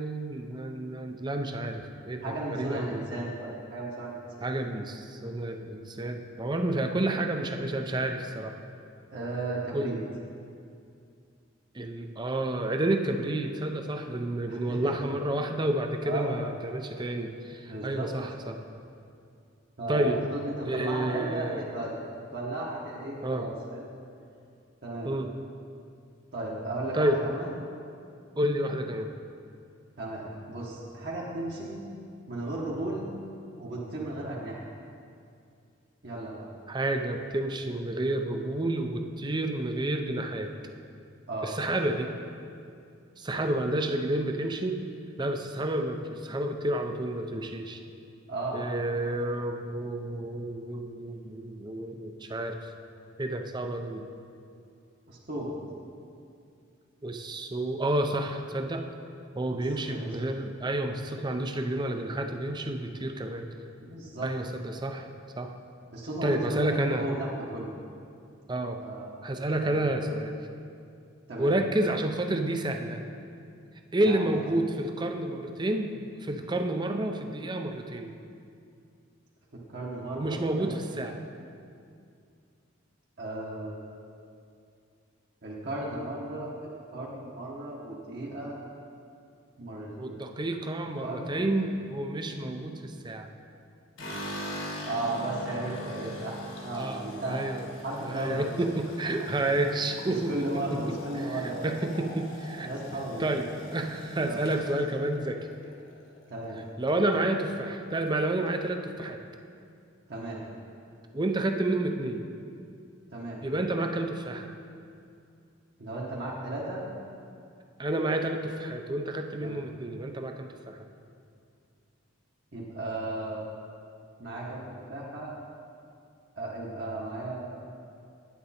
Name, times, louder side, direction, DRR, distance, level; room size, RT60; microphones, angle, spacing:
voice 1, 0.0-3.0 4.4-8.6 9.7-10.0 11.7-18.6 19.9-20.2 20.7-21.6 23.2-23.4 25.0-25.3 26.9-27.2 28.4-29.1 36.7-40.5 41.4-42.1 43.2-44.8 45.2-47.8 48.5-52.6 53.2-54.0 57.0-58.9 59.3-63.5 64.2-65.1 65.4-65.5 66.2-67.1 68.5-68.8 69.2-70.4 71.4-73.0 73.9-78.1 80.1-81.2 90.0-93.3 96.7-97.7 98.0-100.3 100.9-102.7 103.2-103.4 103.7-105.5 106.8-109.2 111.1-112.3 113.4-114.5 117.8-120.8, right 1 dB, 20° right, 5 dB, 0.5 m, -30 dB
voice 2, 2.2-4.5 9.1-10.0 14.5-14.9 16.0-16.4 17.7-18.1 19.8-22.0 22.3-23.8 24.8-25.1 26.3-27.5 30.0-31.8 32.3-33.1 33.6-34.6 36.0-36.5 41.3-41.6 48.3-48.7 55.1-55.5 59.5-60.1 63.8-64.3 65.9-67.7 68.8-69.1 69.6-69.8 71.3-71.6 74.0-74.4 79.7-81.1 83.2-83.8 85.4-88.6 89.6-90.2 91.0-91.7 94.9-96.4 96.6-97.4 97.8-98.6 100.0-101.9 102.6-103.5 104.2-104.5 106.3-106.6 110.1-110.5 113.1-113.5 115.8-116.8 119.4-119.6 122.5-123.5 124.2-124.6 124.9-125.3 126.4-127.6, right 2 dB, 55° right, -6 dB, 1.3 m, -35 dB
sound 1, 94.0-106.2 106.6-107.2 107.4-107.5 107.8-108.6, equal, 65° left, 1.8 m, -42 dB
9.4 x 9.4 x 4.3 m, 2.4 s
head